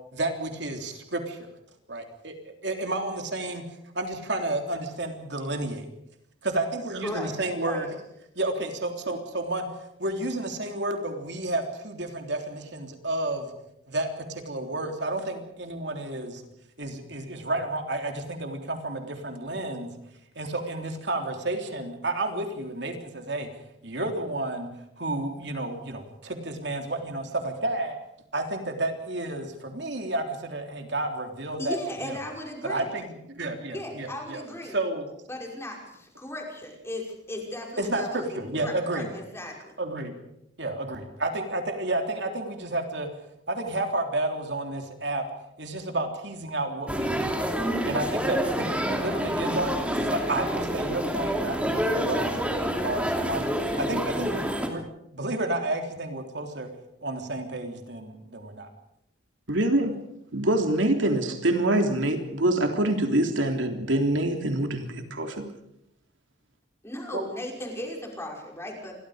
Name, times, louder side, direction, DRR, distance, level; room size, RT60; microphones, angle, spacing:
voice 1, 0.1-1.5 1.9-3.7 3.9-5.9 6.4-7.9 8.3-9.7 10.0-13.5 13.9-16.4 16.8-19.9 20.3-23.5 23.8-24.7 25.0-28.0 28.3-31.8 32.0-32.2 32.6-34.4 34.7-35.1 37.8-39.1 39.8-40.2 40.6-43.1 43.5-45.2 45.6-47.4 47.8-53.5 53.8-54.8 55.1-56.7 57.0-58.7 67.1-67.2, right 2 dB, 60° right, 4 dB, 3.4 m, -31 dB
voice 2, 7.0-7.3 7.6-7.9 31.6-32.9 33.7-34.8 35.3-37.0 37.3-39.7 66.8-68.9, left 1 dB, 15° left, 0 dB, 5.5 m, -36 dB
sound 1, 46.9-54.7, equal, 5° right, 3.0 m, -28 dB
voice 3, 59.5-60.0 60.3-65.5, right 1 dB, 75° right, 4 dB, 3.4 m, -24 dB
28.5 x 24.0 x 5.1 m, 0.79 s
head